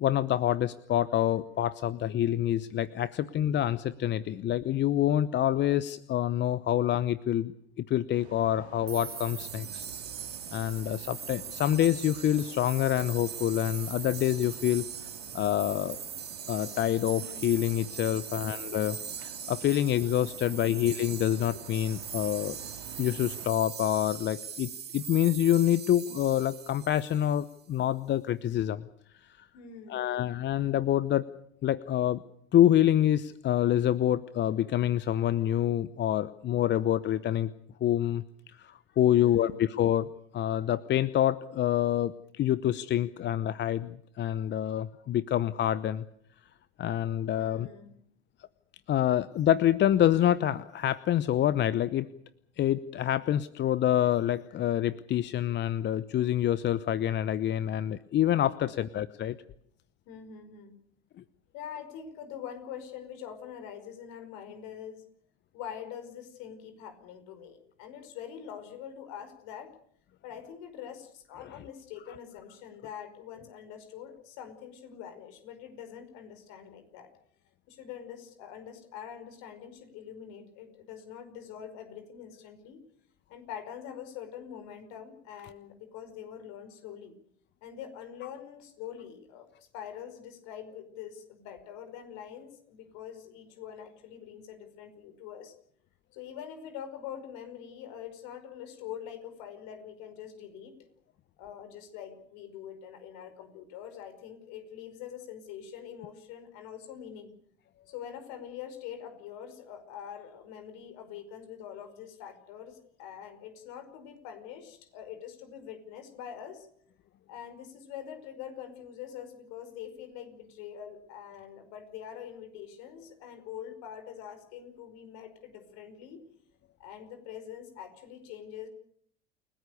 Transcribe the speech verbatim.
one of the hardest part of parts of the healing is like accepting the uncertainty. Like you won't always uh, know how long it will it will take, or how, what comes next. And uh, sometimes some days you feel stronger and hopeful, and other days you feel uh, uh, tired of healing itself. And uh, a feeling exhausted by healing does not mean uh, you should stop, or like it, it means you need to uh, like compassion or not the criticism. Uh, and about that, like uh, true healing is uh, less about uh, becoming someone new, or more about returning whom who you were before uh, the pain taught uh, you to shrink and hide and uh, become hardened. And um, uh, that return does not ha- happens overnight. Like it it happens through the like uh, repetition, and uh, choosing yourself again and again, and even after setbacks, right? Mm-hmm. Yeah, I think the one question which often arises in our mind is, why does this thing keep happening to me? And it's very logical to ask that, but I think it rests on a mistaken assumption that once understood, something should vanish, but it doesn't understand like that. We should understand, uh, underst- our understanding should illuminate. It does not dissolve everything instantly, and patterns have a certain momentum, and because they were learned slowly and they unlearn slowly. Uh, spirals describe this better than lines because each one actually brings a different view to us. So even if we talk about memory, uh, it's not l- stored like a file that we can just delete, uh, just like we do it in, in our computers. I think it leaves as a sensation, emotion, and also meaning. So when a familiar state appears, uh, our memory awakens with all of these factors, and it's not to be punished, uh, it is to be witnessed by us. And this is where the trigger confuses us because they feel like betrayal, and but they are invitations. And old part is asking to be met differently, and the presence actually changes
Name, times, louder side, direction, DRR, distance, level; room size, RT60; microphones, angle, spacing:
voice 1, 0.0-9.8 10.5-14.8 15.3-16.0 16.5-22.6 23.0-28.8 29.2-29.5 29.9-31.3 31.6-32.2 32.5-37.5 37.8-46.0 46.8-47.7 48.9-52.1 52.6-59.4, left 11 dB, 30° left, 16 dB, 0.9 m, -27 dB
sound 1, 8.1-23.5, right 10 dB, 70° right, 2.3 m, -50 dB
sound 2, 8.9-27.6, right 7 dB, 30° right, 3.4 m, -41 dB
voice 2, 17.1-17.5 20.4-20.5 29.5-30.0 39.1-39.6 47.4-47.9 58.6-58.8 60.1-60.8 61.5-65.0 65.5-69.7 70.2-77.1 77.7-82.8 83.3-87.1 87.6-95.6 96.1-100.7 101.4-107.3 107.9-116.7 117.3-126.2 126.8-128.7, left 9 dB, 55° left, 8 dB, 5.3 m, -44 dB
29.5 x 18.5 x 6.8 m, 0.66 s
hypercardioid pair, 80°, 34 cm